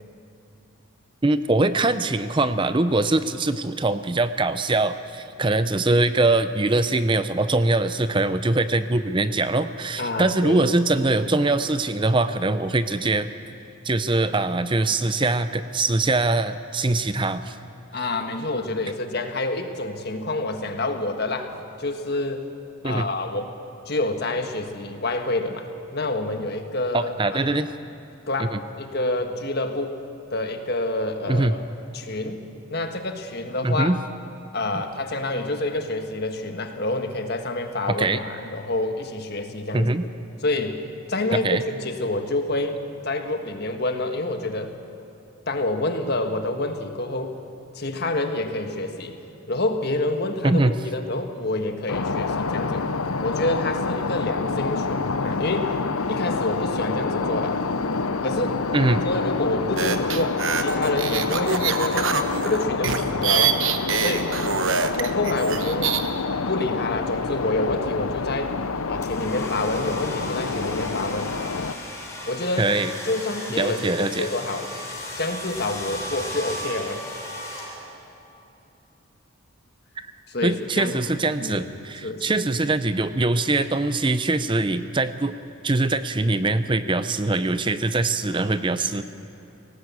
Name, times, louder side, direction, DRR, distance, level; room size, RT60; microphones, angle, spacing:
voice 1, 1.2-13.3 13.8-17.6 22.8-23.1 26.9-27.7 28.4-28.6 31.3-31.6 33.6-34.0 37.9-38.2 39.7-40.0 41.4-41.6 50.4-50.8 58.7-59.1 72.6-72.9 73.6-74.3 80.4-85.4 85.6-89.0, right 2 dB, 25° right, 12 dB, 0.6 m, -22 dB
voice 2, 10.0-10.6 17.9-21.5 21.8-22.4 22.8-23.6 23.9-27.6 28.3-30.0 30.3-34.0 34.5-39.9 40.4-44.7 45.5-47.3 47.7-49.2 49.5-52.9 53.2-55.7 56.1-57.6 58.2-58.6 58.9-62.2 62.4-63.6 64.0-64.3 65.0-65.9 66.5-68.5 68.9-71.4 72.2-72.7 73.0-74.7 75.2-77.0 80.3-81.0 81.4-81.7 82.0-82.4, left 2 dB, 50° left, 6 dB, 1.5 m, -28 dB
sound 1, 51.9-71.8, left 4 dB, 90° left, 0.8 m, -27 dB
thats no it, 59.8-66.0, right 6 dB, 70° right, 1.1 m, -25 dB
sound 2, 69.0-78.2, left 1 dB, 15° left, 3.3 m, -36 dB
18.5 x 18.0 x 8.3 m, 2.9 s
head